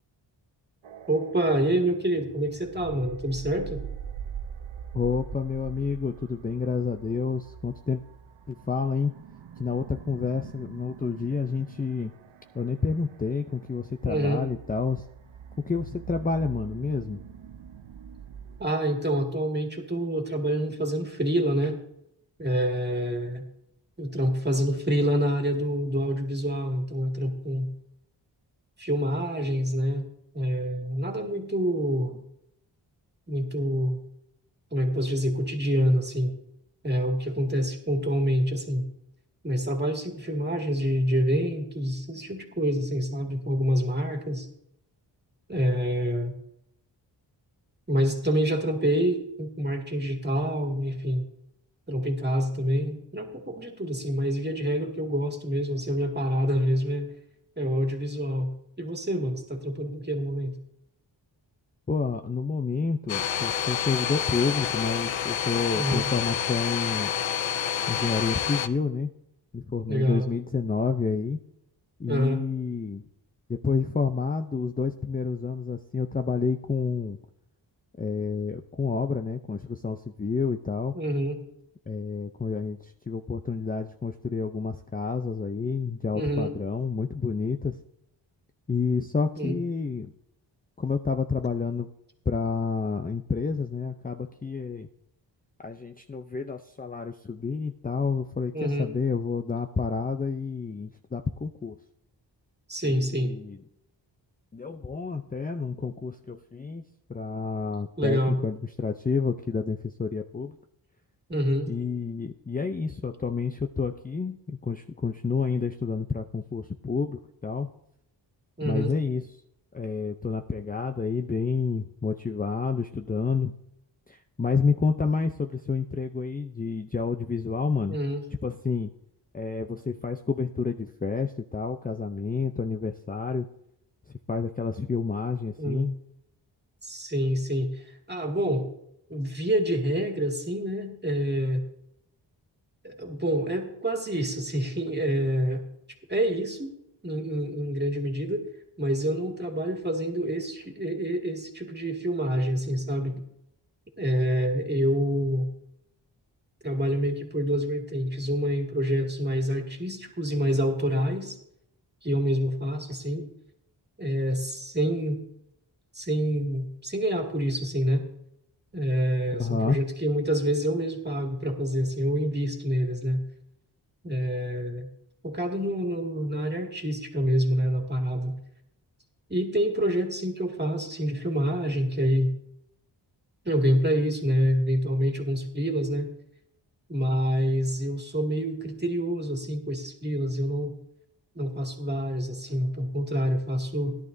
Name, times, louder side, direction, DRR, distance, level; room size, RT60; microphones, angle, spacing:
sound 1, 0.8-18.6, right 8 dB, 80° right, 0.9 m, -43 dB
voice 1, 1.1-3.8 14.0-14.5 18.6-21.8 22.4-23.5 24.0-27.7 28.8-30.1 30.3-32.2 33.3-34.0 34.7-36.3 36.8-38.8 39.4-44.5 45.5-46.4 47.9-51.3 51.9-57.1 57.6-58.5 58.8-60.6 65.7-66.1 69.9-70.3 72.1-72.4 80.9-81.4 86.1-86.5 89.4-89.6 98.5-98.9 102.7-103.3 108.0-108.4 111.3-111.7 118.6-118.9 127.9-128.2 135.6-135.9 136.8-137.7 138.1-138.7 139.1-141.6 142.8-145.6 146.1-146.7 147.0-148.4 148.8-153.2 154.0-155.5 156.6-161.4 162.0-163.3 164.0-165.2 165.9-168.1 168.7-173.2 174.0-174.9 175.2-178.4 179.3-182.3 183.5-186.1 186.9-190.7 191.4-194.0, equal, 20° right, 2 dB, 2.1 m, -27 dB
voice 2, 4.9-8.0 8.5-9.1 9.6-12.1 12.5-15.0 15.6-17.2 61.9-67.1 67.9-69.1 69.5-71.4 72.0-73.0 73.5-77.2 78.0-80.9 81.9-87.8 88.7-90.1 90.8-91.9 92.3-94.9 95.6-101.8 102.9-103.6 104.5-106.8 107.1-110.6 111.7-117.7 118.6-119.3 119.7-123.5 124.1-128.0 128.4-128.9 129.3-133.5 134.3-135.9 169.3-169.8, left 5 dB, 20° left, 7 dB, 0.5 m, -29 dB
Domestic sounds home sounds, 63.1-68.7, left 8 dB, 85° left, 0.7 m, -28 dB
16.5 x 11.0 x 2.7 m, 0.79 s
cardioid pair, 75°, 45 cm